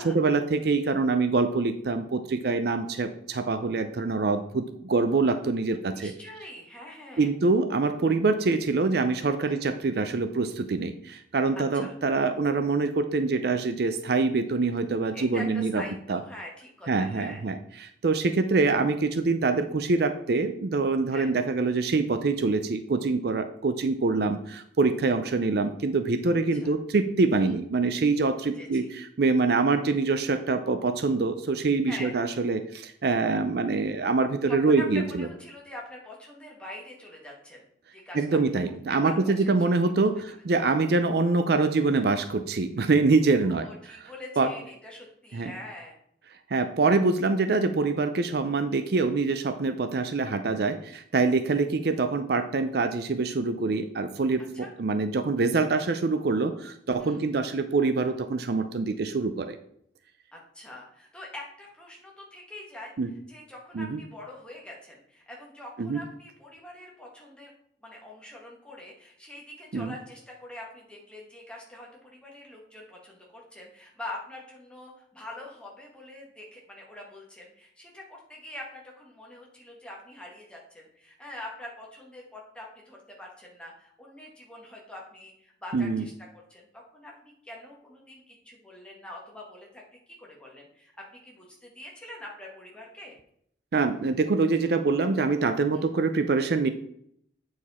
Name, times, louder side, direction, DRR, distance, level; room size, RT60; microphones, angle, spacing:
voice 1, 0.0-6.1 7.2-15.8 16.1-16.2 16.9-35.3 38.1-43.7 44.4-44.5 45.3-45.5 46.5-59.6 63.0-63.1 63.7-64.0 65.8-66.0 69.7-69.9 85.7-86.1 93.7-96.7, right 3 dB, 55° right, 9 dB, 0.5 m, -25 dB
voice 2, 5.9-7.3 9.4-9.6 11.7-11.9 15.1-17.4 21.1-21.3 26.5-26.7 27.4-27.5 28.5-28.9 31.9-32.1 34.5-37.6 37.9-38.4 38.9-39.4 43.4-45.9 54.5-54.7 57.0-57.2 60.3-62.9 63.3-67.5 67.8-86.1 86.5-89.8 90.2-90.9 91.2-93.2 95.7-95.9, left 1 dB, 5° left, -3 dB, 1.7 m, -44 dB
8.1 x 4.8 x 4.2 m, 0.70 s
head